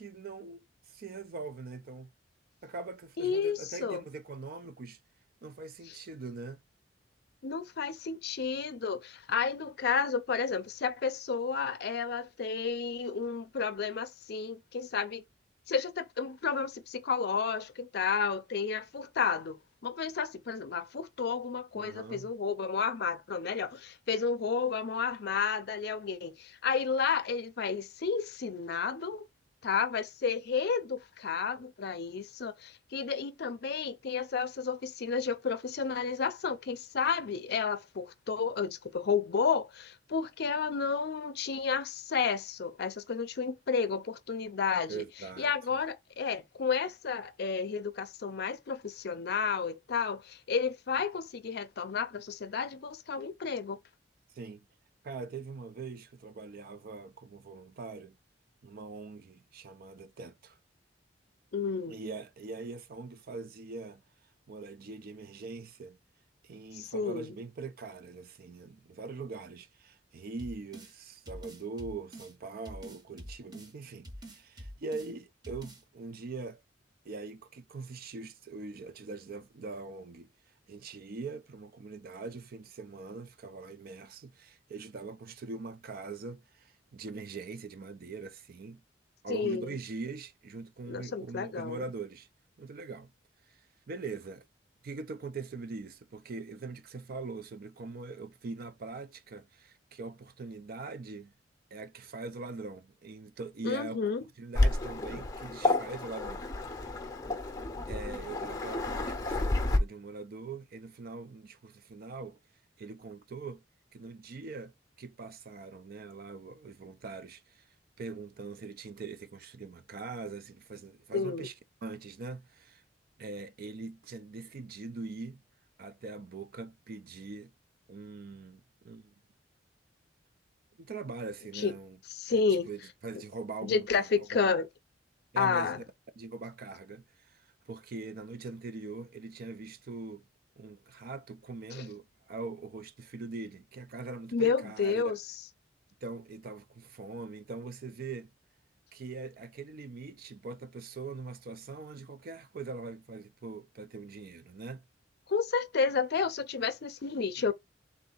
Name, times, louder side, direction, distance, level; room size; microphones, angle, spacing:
voice 1, 0.0-2.1 2.6-5.0 5.4-6.6 21.7-22.3 44.9-45.5 54.3-54.7 55.0-58.1 58.6-60.6 61.9-64.0 64.5-66.0 66.4-76.6 77.0-80.3 80.7-88.8 89.2-92.3 92.6-93.1 93.5-94.4 94.8-101.3 101.7-104.0 104.4-106.5 106.8-106.9 107.9-112.4 112.8-113.6 113.9-114.7 115.0-121.5 121.8-122.8 123.2-125.4 125.8-127.5 127.9-129.1 130.8-132.0 132.3-134.5 135.3-135.7 136.2-140.3 140.6-145.0 146.0-148.3 148.9-154.8 157.4-157.5, right 3 dB, 55° right, 0.4 m, -42 dB
voice 2, 3.2-4.0 7.4-15.2 15.7-29.3 29.6-45.0 45.4-53.8 61.5-61.9 66.7-67.3 89.3-89.7 90.9-91.8 103.6-104.2 121.1-121.5 131.5-131.7 132.1-132.7 133.6-134.7 135.4-135.8 141.7-141.8 144.3-145.2 155.3-157.5, left 5 dB, 60° left, 0.5 m, -31 dB
Hard Drum & Bass loop, 70.4-70.9 71.3-72.3 72.6-73.7 74.0-75.1 75.4-75.8, equal, 25° right, 0.8 m, -46 dB
Waves surf, 104.5-109.8, left 2 dB, 20° left, 0.7 m, -30 dB
3.7 x 2.7 x 3.8 m
head